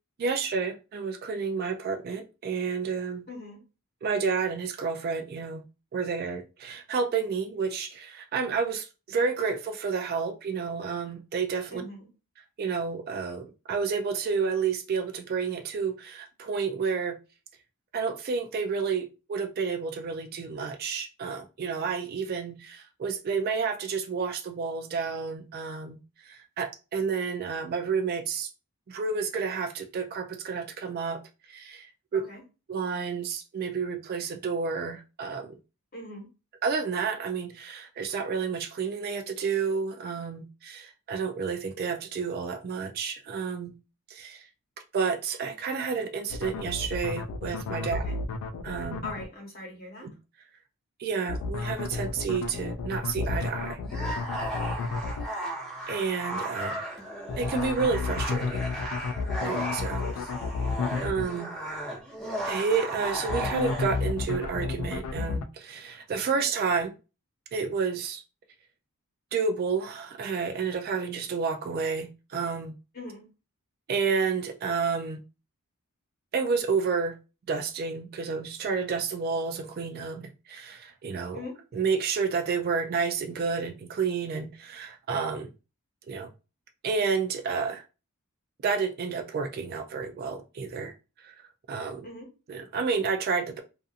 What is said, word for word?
Yesterday, I was cleaning my apartment, and um, Mhm. my dad and his girlfriend, you know, were there helping me, which I'm, I was very grateful for the help. You know, um, they definitely, Mhm. you know, uh, I was able to at least be able to bring it to a point where I don't think they really would have been able to really do much. Um, you know, I even was, they may have to just wash the walls down. Um, a- and then uh, my roommate's room is going to have to, the carpet's going to have to come up, re- Okay. blinds, maybe replace a door. Um, Mhm. other than that, I mean, there's not really much cleaning they have to do. Um, I don't really think they have to do all that much. Um, but I kind of had an incident yesterday with my dad. Okay. Um, All right. I'm sorry to hear that. yeah, we have a tendency to not see eye to eye, and um, it can be really frustrating doing so. Um, he, uh, so we kind of got into an argument. Um, the first time, it was doable. I ended up having just to walk away. Um, Mhm. and um, it was over dusting because I was just trying to dust the walls and clean them, and you know, Mhm. make sure that they were nice and good and clean, and um, you know, and uh, that didn't end up working out very well either. Um, Mhm. yeah, I mean, I tried the best.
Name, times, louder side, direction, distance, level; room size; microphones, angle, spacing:
voice 1, 0.2-3.3 4.0-5.6 5.9-11.8 12.6-17.2 17.9-26.0 26.3-28.5 28.9-31.2 31.5-31.9 32.1-32.2 32.7-35.5 36.6-43.8 44.1-44.4 44.9-48.0 48.6-49.0 50.0-50.1 51.0-53.8 55.9-56.8 57.4-58.6 59.4-60.0 61.0-61.5 62.5-66.9 67.5-68.2 69.3-72.7 73.9-75.2 76.3-77.2 77.5-81.4 81.7-85.5 86.1-86.3 86.8-87.8 88.6-90.9 91.2-91.3 91.7-92.1 92.5-93.6, right 5 dB, 45° right, 0.3 m, -30 dB
voice 2, 3.3-3.6 11.7-12.1 32.1-32.4 35.9-36.3 47.9-48.2 49.0-50.1 54.7-54.9 59.8-60.3 60.9-61.2 66.3-66.5 72.9-73.3 81.3-81.6 92.0-92.3, left 2 dB, 40° left, 1.2 m, -41 dB
sound 1, 46.3-49.3 51.3-55.3 57.3-61.3 63.3-65.4, left 4 dB, 75° left, 0.3 m, -31 dB
sound 2, 53.8-64.0, right 1 dB, ahead, 0.6 m, -35 dB
2.6 x 2.4 x 2.4 m
head